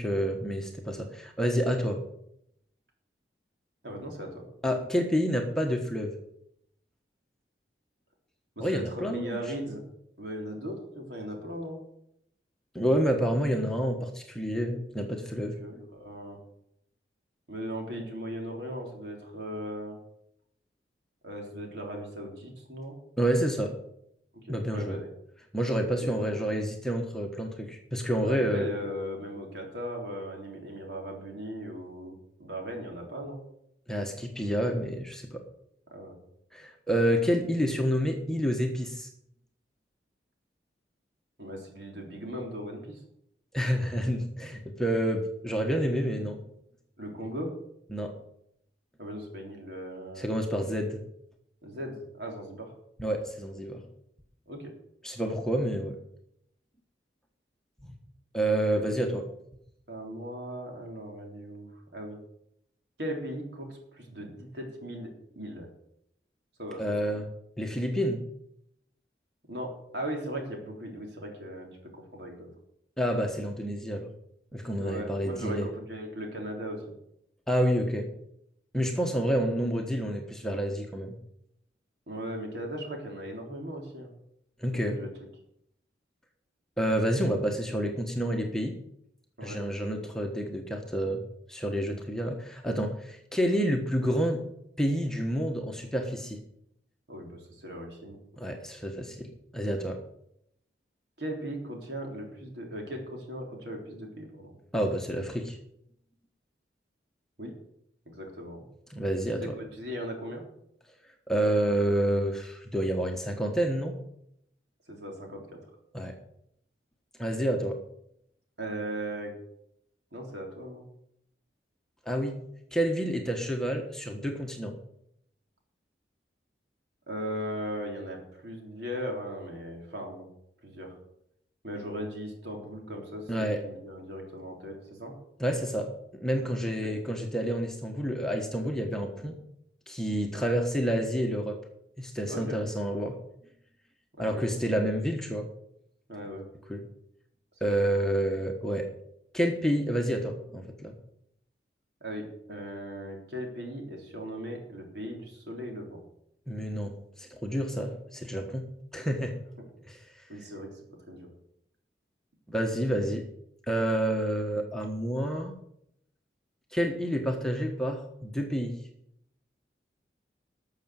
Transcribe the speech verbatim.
Heu, mais c'était pas ça. Vas-y, à toi. Ah, maintenant, c'est à toi. Ah, quel pays n'a pas de fleuve? Bah, En ça vrai, il doit y en a être un plein, pays non? Ch aride. Bah, il y en a d'autres, enfin, il y en a plein, non? Ouais, mais apparemment, il y en a un en particulier qui n'a pas de fleuve. Que, heu, mais un pays du Moyen-Orient, ça doit être, heu heu, ça doit être l'Arabie Saoudite, non? Ouais, c'est ça. OK. Bah, bien Ouais, joué. bah, Moi, j'aurais pas su en vrai, j'aurais hésité entre plein de trucs. Parce qu'en vrai, après, heu heu, même au Qatar, heu, en Émi Émirats arabes unis ou Bahreïn, il y en a pas, non? à Skip, il y a, mais je sais pas. Ah ouais. Heu, quelle île est surnommée île aux épices? Bah, c'est l'île de Big Mom dans One Piece. Peu j'aurais bien aimé, mais non. Le Congo? Non. Ah bah non, c'est pas une île, heu Ça commence par Z. Z? Ah, Zanzibar. Ouais, c'est Zanzibar. OK. Je sais pas pourquoi, mais ouais. Heu, vas-y, à toi. À moi, alors elle est où? Ah oui. Quel pays compte plus de dix-sept mille îles? Ça va, ça, c'est bon. Heu, les Philippines? Non. Ah oui, c'est vrai qu'il y a beaucoup oui, c'est vrai que tu peux confondre avec d'autres. Ah bah, c'est l'Indonésie alors, vu qu'on en avait Ouais, parlé moi j'aurais d'îles. confondu avec le Canada aussi. Ah oui, OK. Mais je pense en vrai, en nombre d'îles, on est plus vers l'Asie quand même. Ouais, mais Canada, je crois qu'il y en a énormément aussi, hein. Faudrait que OK. je check. Heu, vas-y, on va passer sur les continents et les pays. J'ai Ouais. un j'ai un autre deck de cartes, heu, sur les jeux trivia là. Attends, quel est le plus grand pays du monde en superficie? Oui, bah ça, c'est la Russie. Ouais, c'est facile. Vas-y, à toi. Quel pays contient le plus de heu, quel continent contient le plus de pays, pardon? Ah bah, c'est l'Afrique. Oui, exactement. Vas-y, Tu à sais toi. quoi tu sais, il y en a combien? Heu, il doit y avoir une cinquantaine, non? C'est ça, cinquante-quatre. Ouais. Vas-y, à toi. Heu, non, c'est à toi, non? Ah oui. Quelle ville est à cheval sur deux continents? Heu, il y en a plusieurs, hein, mais enfin, plusieurs. Mais j'aurais dit Istanbul comme ça, c'est celle qui Ouais. me vient directement en tête, c'est ça? Ouais, c'est ça. Même quand OK. j'ai quand j'étais allé en Istanbul, à Istanbul, il y avait un pont qui traversait l'Asie et l'Europe et c'était assez OK. intéressant à voir. Alors que OK. c'était la même ville, tu vois? Ouais, ouais. C'est cool. C'est vrai. Heu, ouais. Quel pays vas-y, à toi, en fait, là. Ah oui, heu, quel pays est surnommé le pays du soleil levant? Mais non, c'est trop dur ça, c'est le Japon. Oui, c'est vrai que c'est pas très dur. Vas-y, vas-y. Heu, à moi. Quelle île est partagée par deux pays?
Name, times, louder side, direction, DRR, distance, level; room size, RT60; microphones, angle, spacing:
voice 1, 0.0-2.0 4.6-6.2 8.6-9.4 12.7-15.5 23.2-23.7 24.5-25.0 25.5-28.7 33.9-35.4 36.5-39.1 43.5-46.4 47.9-48.2 50.2-51.0 53.0-53.8 55.0-56.0 58.3-59.2 66.8-67.3 67.6-68.2 73.0-74.1 74.5-75.7 77.5-78.1 78.7-81.1 84.6-85.0 86.8-88.7 89.4-91.2 91.5-94.4 94.8-96.4 98.4-100.0 104.7-105.6 108.9-109.6 111.3-113.9 115.9-116.1 117.2-117.8 122.1-122.4 122.7-124.7 133.3-133.6 135.4-135.9 136.2-139.3 139.9-141.6 142.0-143.2 144.2-145.5 146.7-146.8 147.6-148.9 149.3-151.0 156.5-159.4 159.9-160.0 162.5-163.3 163.7-165.5 166.7-168.8, equal, 5° left, 2 dB, 1.3 m, -29 dB
voice 2, 3.8-4.4 8.6-9.8 10.2-11.8 15.6-16.4 17.5-20.0 21.2-23.0 24.3-25.1 26.0-26.5 28.2-32.1 32.4-33.4 35.9-36.2 41.4-43.0 47.0-47.5 49.0-50.3 51.6-52.7 54.5-54.7 59.9-62.2 63.0-65.7 66.6-67.1 69.5-72.5 74.8-76.8 82.1-84.1 84.7-85.1 89.4-89.6 97.1-98.2 101.2-104.5 107.4-107.5 108.1-108.6 109.4-110.4 114.9-115.6 118.6-119.3 120.1-120.9 127.1-130.3 130.6-131.0 131.6-135.1 136.7-136.9 140.3-140.5 142.3-142.6 144.2-144.3 144.5-144.6 146.1-146.4 147.6-147.8 152.0-156.0 159.6-159.7 160.3-160.7 161.1-161.3, equal, 70° right, 1 dB, 3.7 m, -38 dB
13.0 x 6.6 x 7.6 m, 0.76 s
head